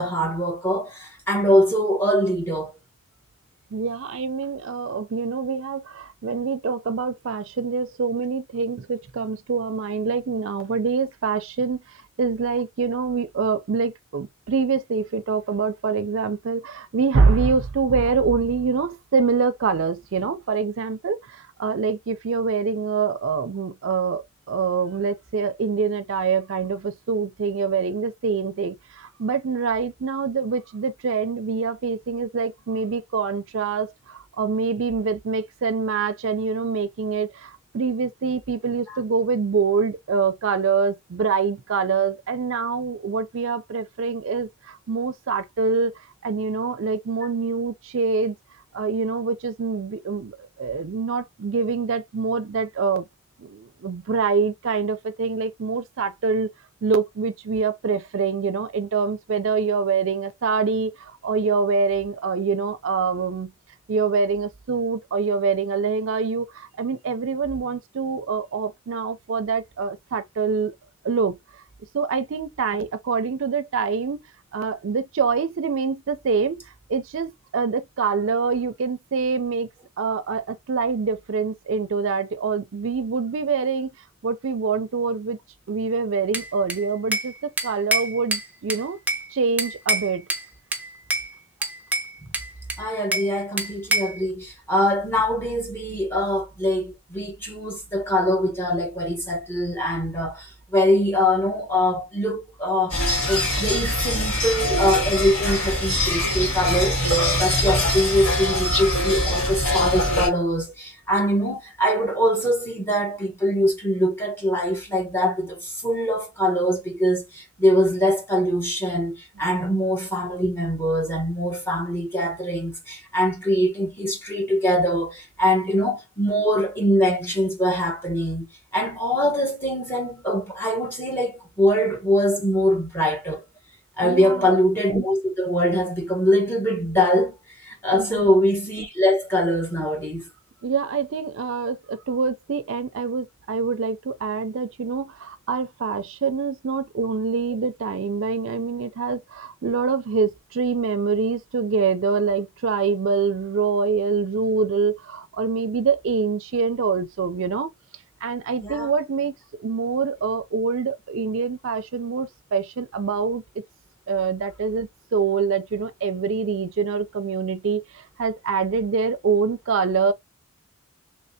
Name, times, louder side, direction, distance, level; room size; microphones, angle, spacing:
voice 1, 0.0-2.7 38.9-39.0 92.2-92.3 92.8-103.0 103.3-128.5 128.7-133.4 134.0-140.3 158.6-158.9, equal, 10° left, 0.9 m, -23 dB
voice 2, 3.7-11.8 12.2-45.9 46.2-48.4 48.7-53.1 53.4-56.5 56.8-63.5 63.9-70.7 71.0-71.4 71.9-74.2 74.5-79.7 80.0-83.9 84.2-85.4 85.7-89.0 89.3-90.3 134.0-134.5 137.9-138.3 140.6-157.7 158.2-159.3 159.6-163.4 164.1-170.1, right 5 dB, 65° right, 0.4 m, -25 dB
Bell / Glass, 86.3-87.3 87.6-89.3 89.6-90.5 90.7-91.3 91.6-93.3 93.6-94.2, right 2 dB, 5° right, 0.4 m, -26 dB
sound 1, 102.9-110.3, left 1 dB, 70° left, 2.2 m, -23 dB
3.3 x 3.1 x 2.6 m
head